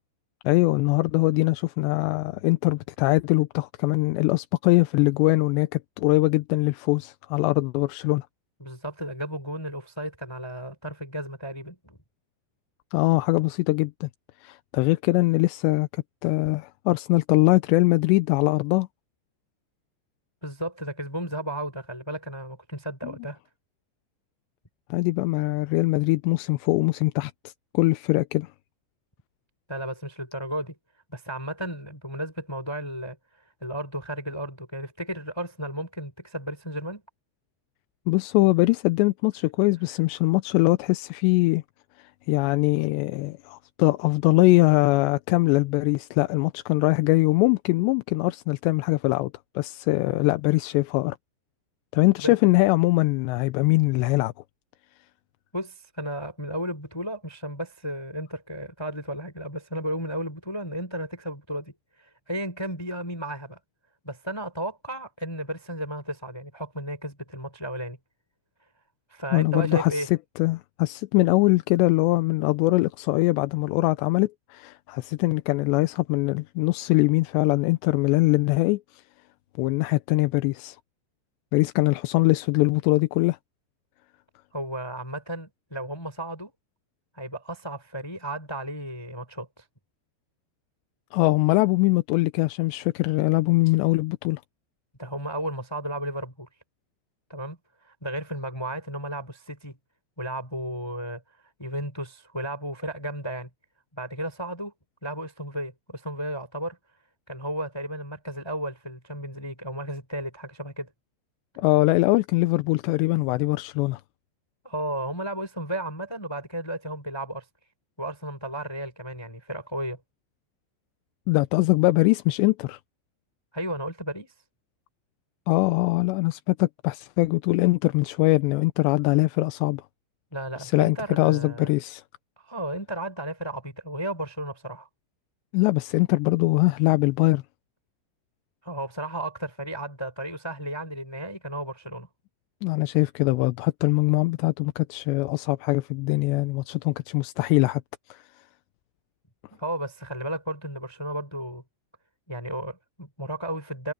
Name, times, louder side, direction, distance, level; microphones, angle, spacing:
voice 1, 0.5-8.3 12.9-14.1 14.4-18.9 23.0-23.1 24.9-27.3 27.7-28.5 38.1-41.6 42.3-51.2 51.9-54.3 69.3-70.1 70.4-78.8 79.6-80.8 81.5-83.4 91.1-94.4 111.6-114.0 121.3-122.8 125.5-129.8 130.6-132.0 135.5-137.4 142.6-147.8 148.1-148.2, left 21 dB, 80° left, 2.7 m, -22 dB
voice 2, 8.6-12.0 20.4-23.4 29.7-30.7 31.1-33.2 33.6-37.0 52.2-52.3 55.5-61.7 62.0-63.6 64.0-68.0 69.1-70.1 84.5-86.5 87.2-89.6 95.0-96.5 97.3-97.6 97.8-99.8 100.2-101.2 101.6-103.5 103.9-104.7 105.0-106.8 107.3-110.9 114.6-117.4 118.0-120.0 123.5-124.3 130.3-131.8 132.4-134.9 138.6-142.1 149.5-151.6 152.3-153.9, right 1 dB, 5° left, 5.2 m, -33 dB
omnidirectional pair, 5.3 m